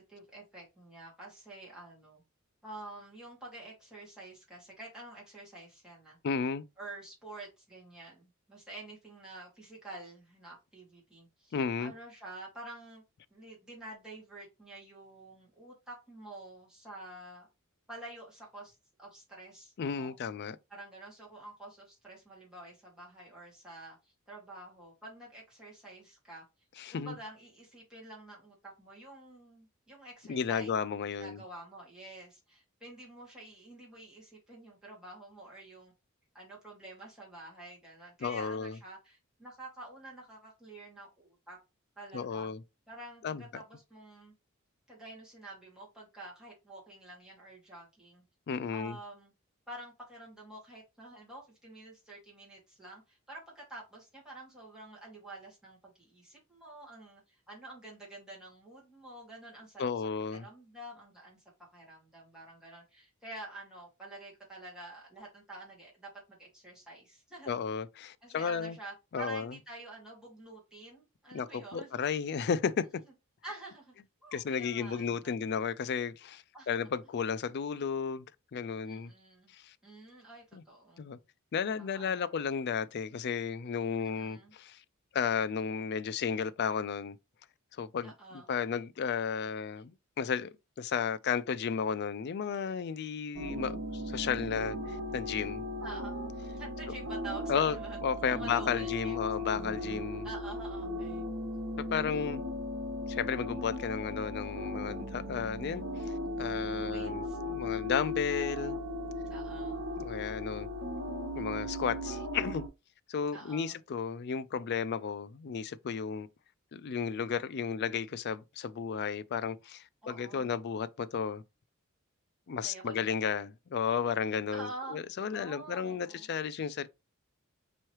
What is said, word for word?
Positive effect niya kasi ano, um, yung pag-e-exercise kasi kahit anong exercise yan, ah, Mm. or sports ganyan, basta anything na physical na activity, Mm. ano siya parang ni dina-divert niya yung utak mo sa palayo sa cause of stress Mm, mo, tama. parang gano'n. So, kung ang cause of stress mo halimbawa ay sa bahay or sa trabaho, 'pag nag-exercise ka, kumbaga ang iisipin lang ng utak mo yung yung exercise Ginagawa mo na ngayon. ginagawa mo, yes. Hindi mo siya i hindi mo iisipin yung trabaho mo or yung ano, problema sa bahay, gano'n. Kaya ano Oo. siya, nakaka una, nakaka-clear ng utak talaga. Oo, Parang tama. pagkatapos mong kagaya nung sinabi mo pagka kahit walking lang 'yan or jogging, Mm. um, parang pakiramdam mo kahit na halimbawa fifteen minutes, thirty minutes lang, parang pagkatapos niya parang sobrang aliwalas ng pag-iisip mo, ang ano, ang ganda-ganda ng mood mo, gano'n. Ang sarap sa Oo. pakiramdam, ang gaan sa pakiramdam, parang gano'n. Kaya ano, palagay ko talaga lahat ng tao nag-e dapat mag-exercise. Oo, Kasi 'tsaka ano siya, para hindi oo. tayo ano, bugnutin, alam mo Naku po, 'yun? aray. Kasi Kaya nagiging nga ano. bugnutin din ako, eh, kasi lalo na 'pag kulang sa tulog, gano'n. Mm. Hmm, ay Hmm, totoo. oo. Naala naalala ko Nakakaano. lang dati kasi nung, Mm. ah, nung medyo single pa ako nun, so 'pag Oo. 'pag nag ah, nasa nasa kanto gym ako nun, yung mga hindi ma sosyal na na gym. Oo. Kanto gym ba tawag sa Oo, gano'n? o kaya Mga bakal local gym, gyms? oo, bakal gym. Oo, okey. So, parang siyempre magbubuhat ka ng ano, ng mga da ah, ano 'yun, um, Weights? mga dumbbell Oo. o kaya ano, yung mga squats. So, Oo. iniisip ko yung problema ko, iniisip ko yung yung lugar yung lagay ko sa sa buhay parang 'pag ito Oo. nabuhat mo 'to, mas Kaya mo magaling 'yan. ka, oo, parang gano'n. Oo, So, wala lang parang oh. nacha-challenge yung sar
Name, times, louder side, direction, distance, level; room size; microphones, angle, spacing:
voice 1, 0.0-2.2 2.6-6.2 6.8-13.0 13.3-17.5 17.9-20.2 20.7-24.0 24.3-26.5 26.9-30.7 31.1-35.9 36.3-41.6 42.0-42.5 42.9-44.3 44.9-48.2 48.7-49.3 49.7-59.9 60.3-61.4 61.7-67.6 68.2-72.0 73.4-73.9 74.2-75.3 76.5-76.8 78.8-79.5 79.8-81.1 81.8-82.5 84.0-84.5 88.0-88.5 95.8-96.2 96.6-98.0 98.3-99.3 100.2-101.3 106.8-107.8 109.3-109.9 113.3-113.8 120.0-120.5 122.6-123.1 124.5-125.0 125.3-126.3, right 2 dB, 5° right, 2.0 m, -48 dB
voice 2, 6.2-6.6 11.5-11.9 19.8-20.6 26.8-27.1 30.3-31.4 38.2-38.8 42.1-42.6 43.2-43.4 48.5-49.0 59.8-60.5 67.5-68.8 69.1-69.6 71.3-72.9 74.3-78.3 78.5-79.1 79.5-79.7 80.5-80.6 81.0-81.2 81.5-84.8 85.1-87.2 87.8-95.6 97.5-100.3 101.8-102.4 103.1-108.8 110.0-110.7 111.4-112.6 113.1-116.3 116.7-121.4 122.5-126.9, left 6 dB, 50° left, 0.4 m, -33 dB
sound 1, 93.3-112.7, left 1 dB, 65° right, 1.1 m, -37 dB
5.5 x 3.1 x 3.0 m
head